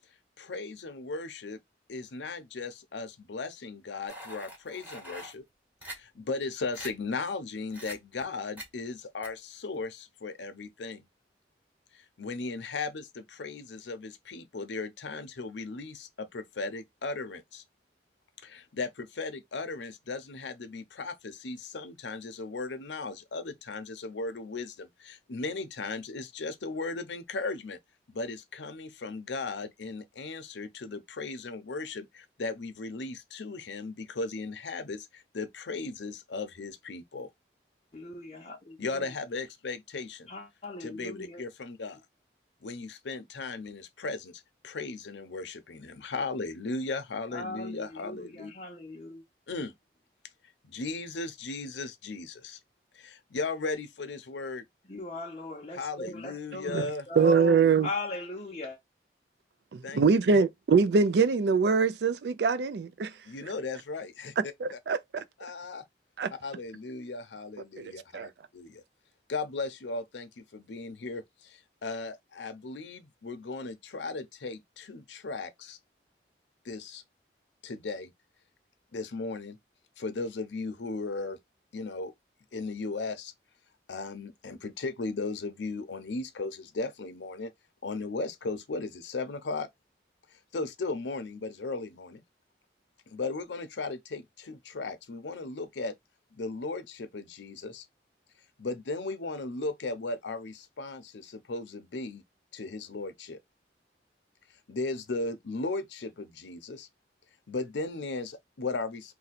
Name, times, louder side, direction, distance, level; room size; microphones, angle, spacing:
voice 1, 0.4-1.6 1.9-5.4 5.8-11.0 11.9-17.6 18.4-27.8 28.1-37.3 38.8-40.3 40.8-42.0 42.6-48.5 49.5-49.7 50.6-52.6 52.9-54.6 55.7-57.1 59.8-60.0 63.2-64.8 65.4-65.8 66.3-68.8 69.3-75.8 76.6-77.0 77.6-78.1 78.9-79.6 80.0-81.4 81.7-82.1 82.5-83.3 83.9-87.5 87.8-89.7 90.5-92.2 93.1-95.9 96.3-97.9 98.6-102.2 102.5-103.4 104.7-106.9 107.5-109.1, left 3 dB, 90° left, 0.6 m, -36 dB
sound 1, 4.1-5.3 5.8-5.9 6.4-6.5 6.7-6.9 7.7-7.9 8.6-8.7 9.2-9.3, right 1 dB, 10° right, 1.1 m, -43 dB
voice 2, 37.9-39.0 40.3-41.4 47.3-49.2 54.9-58.8, left 2 dB, 35° left, 0.6 m, -39 dB
voice 3, 57.2-57.9 59.7-63.1 64.4-65.2 66.2-66.3 67.8-68.3, right 5 dB, 70° right, 0.4 m, -24 dB
2.7 x 2.2 x 4.1 m
head